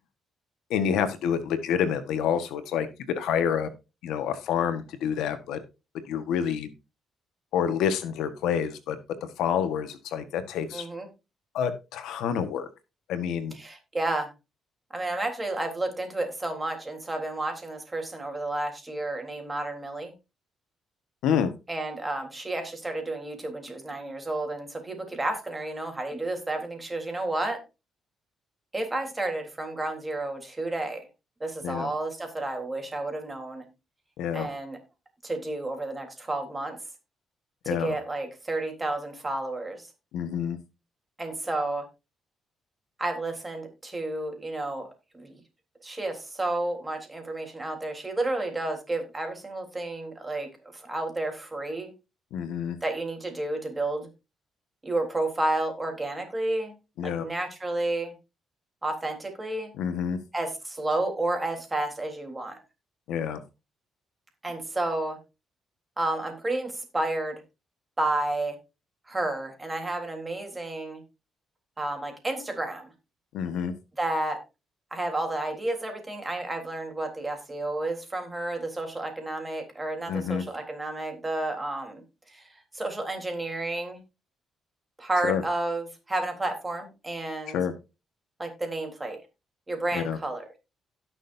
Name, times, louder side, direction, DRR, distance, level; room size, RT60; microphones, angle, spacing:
voice 1, 0.7-2.9 3.1-3.7 4.0-5.6 6.1-6.7 7.5-9.0 9.4-10.9 11.5-12.7 13.1-13.6 21.2-21.5 31.6-31.9 34.2-34.5 37.6-37.9 40.1-40.6 52.3-52.8 57.0-57.2 59.8-60.2 63.1-63.4 73.3-73.7 80.1-80.4 85.2-85.4 87.5-87.7 89.9-90.2, left 8 dB, 85° left, 10 dB, 1.4 m, -28 dB
voice 2, 10.7-11.1 13.5-14.3 14.9-20.1 21.7-27.6 28.7-31.1 31.4-33.6 34.3-34.8 35.2-36.8 37.7-39.9 41.2-41.8 43.0-44.9 45.1-45.4 45.8-51.9 52.8-54.1 54.8-56.7 57.0-58.1 58.8-59.7 60.3-62.6 64.4-65.2 66.0-67.4 68.0-68.6 69.1-71.0 71.8-72.9 74.0-74.4 74.9-84.0 85.0-87.6 88.4-89.2 89.7-90.6, right 2 dB, 20° right, 4 dB, 3.7 m, -31 dB
17.0 x 6.3 x 2.7 m, 0.27 s
cardioid pair, 90°, 0 cm